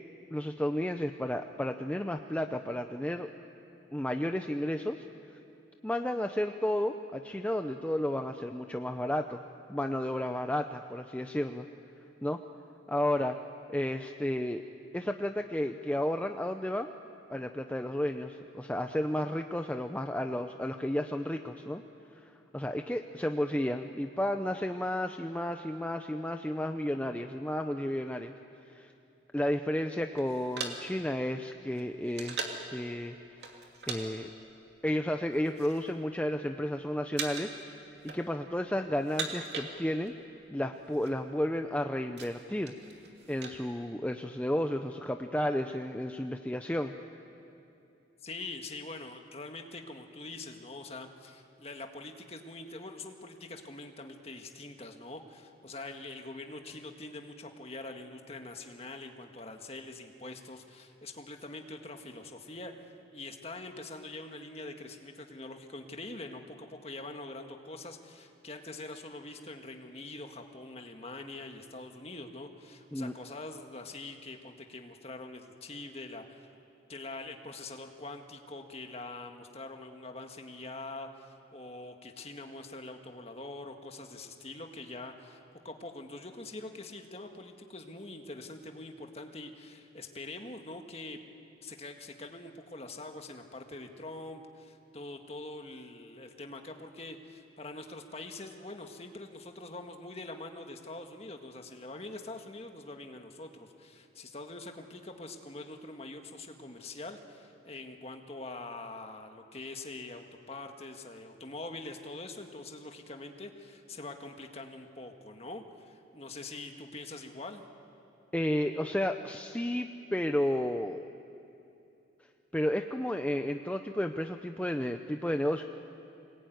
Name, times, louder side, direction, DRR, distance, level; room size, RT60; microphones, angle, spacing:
voice 1, 0.3-3.3 3.9-5.1 5.8-11.7 12.2-12.4 12.9-13.4 13.7-14.6 14.9-16.9 17.3-21.8 22.2-28.3 28.7-28.9 29.3-33.2 33.9-34.3 34.8-37.6 38.0-40.1 40.5-42.7 43.3-46.9 72.9-73.1 118.3-121.1 122.5-125.6, left 1 dB, 5° left, 5 dB, 0.6 m, -32 dB
tile cutter, 30.2-32.7 33.4-34.0 34.3-34.5 35.2-35.9 36.3-36.7 37.1-37.6 37.9-38.6 38.9-40.2 40.5-40.6 40.8-41.1 41.6-43.6, right 4 dB, 60° right, 2.6 m, -40 dB
voice 2, 48.2-76.5 76.9-91.2 91.6-117.7, left 2 dB, 35° left, 4 dB, 1.7 m, -44 dB
25.0 x 20.0 x 9.4 m, 2.8 s
head